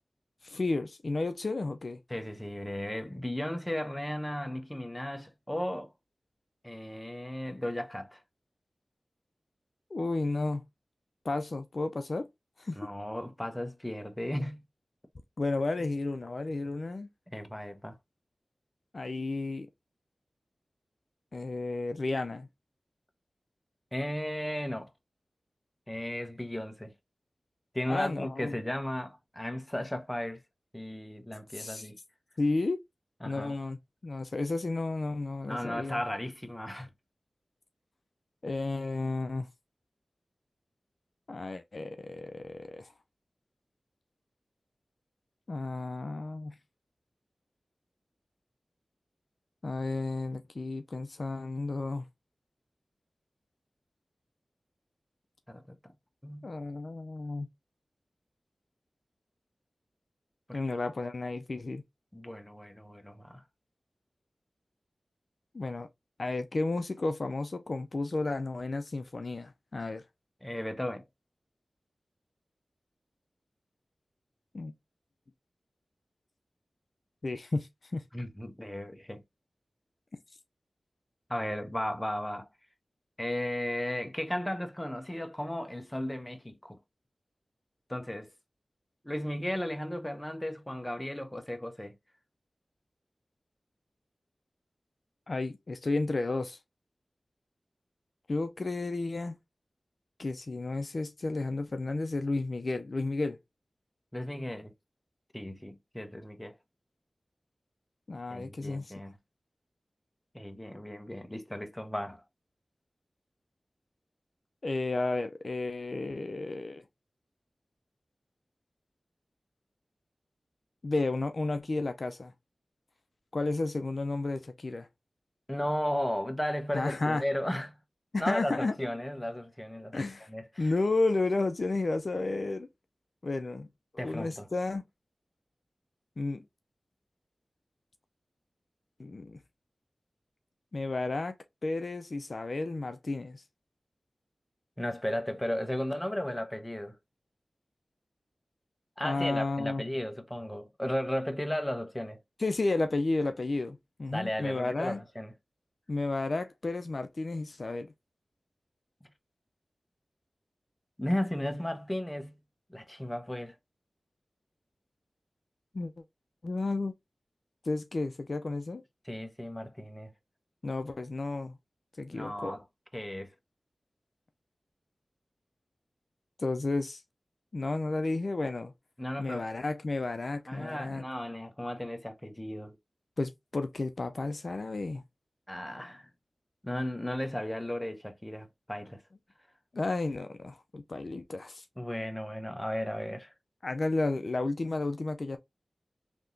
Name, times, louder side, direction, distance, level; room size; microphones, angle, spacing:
voice 1, 0.4-2.0 9.9-10.6 11.2-12.3 12.6-12.9 15.4-17.1 18.9-19.7 21.3-22.5 27.9-28.6 31.5-31.9 32.4-32.8 33.2-33.8 34.0-36.0 38.4-39.5 41.3-42.9 45.5-46.6 49.6-52.1 56.4-57.5 60.5-61.8 65.5-65.9 66.2-70.0 74.5-74.7 77.2-78.0 95.3-96.6 98.3-99.4 100.2-103.4 108.1-108.9 114.6-116.8 120.8-122.3 123.3-124.9 126.7-127.2 128.1-128.8 129.9-130.3 130.6-132.7 133.2-133.7 134.0-134.8 136.2-136.4 139.0-139.4 140.7-141.4 141.6-143.4 149.0-149.8 152.4-155.0 155.9-157.9 165.7-165.9 166.4-167.0 167.7-168.8 170.6-171.6 172.0-172.5 176.4-177.0 177.5-178.7 179.2-181.0 183.2-185.0 189.7-191.6 193.6-195.4, left 3 dB, 60° left, 0.5 m, -32 dB
voice 2, 2.1-5.9 6.6-8.2 12.7-14.6 17.3-18.0 23.9-24.9 25.9-26.9 27.7-30.4 30.7-31.9 33.2-33.5 35.5-36.9 55.5-55.9 56.2-56.5 60.5-60.6 62.1-63.4 70.4-71.0 78.1-79.2 81.3-82.5 83.2-86.8 87.9-88.3 89.0-91.9 104.1-104.7 105.3-106.6 108.3-109.1 110.3-112.2 125.5-127.7 128.2-130.0 130.3-130.7 134.0-134.5 144.8-147.0 149.0-152.2 154.1-155.3 159.0-159.1 161.0-162.4 162.7-163.5 169.0-170.1 172.1-172.6 172.9-173.3 179.0-179.5 180.5-182.8 185.5-186.1 186.6-189.0 191.8-193.3, left 1 dB, 15° left, 0.9 m, -35 dB
3.5 x 2.9 x 2.5 m
wide cardioid pair, 50°, 0 cm